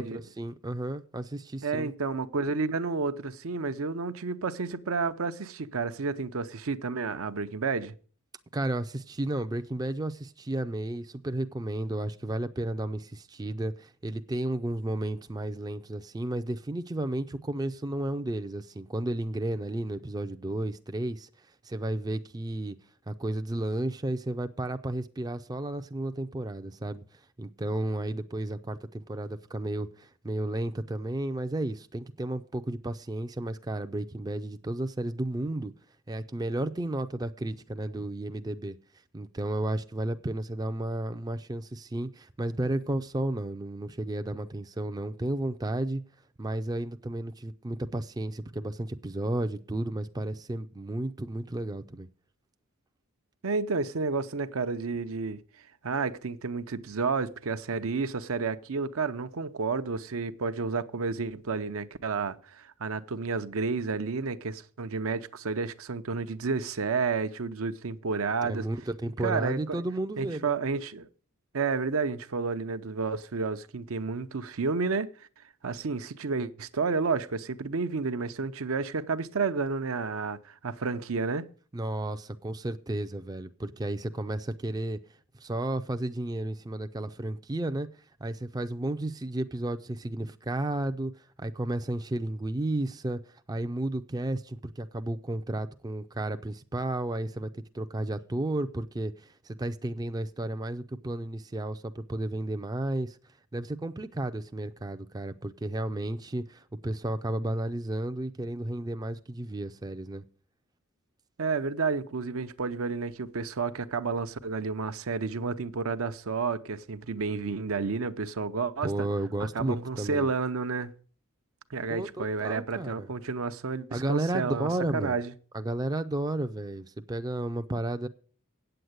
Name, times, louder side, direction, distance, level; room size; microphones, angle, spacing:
voice 1, 0.0-1.9 8.5-21.3 21.6-22.8 23.1-27.0 27.4-35.7 36.1-38.8 39.1-46.0 46.4-52.1 68.5-70.5 81.7-85.0 85.4-87.9 88.2-93.2 93.5-103.2 103.5-110.2 118.8-120.3 121.9-123.1 123.9-125.2 125.5-128.1, right 1 dB, 20° right, 0.4 m, -33 dB
voice 2, 1.6-7.9 53.4-55.4 55.8-68.7 69.2-69.8 70.2-71.1 71.5-75.3 75.6-81.5 111.4-119.1 119.4-120.9 121.7-125.3, right 4 dB, 70° right, 0.7 m, -31 dB
8.7 x 7.8 x 8.0 m
head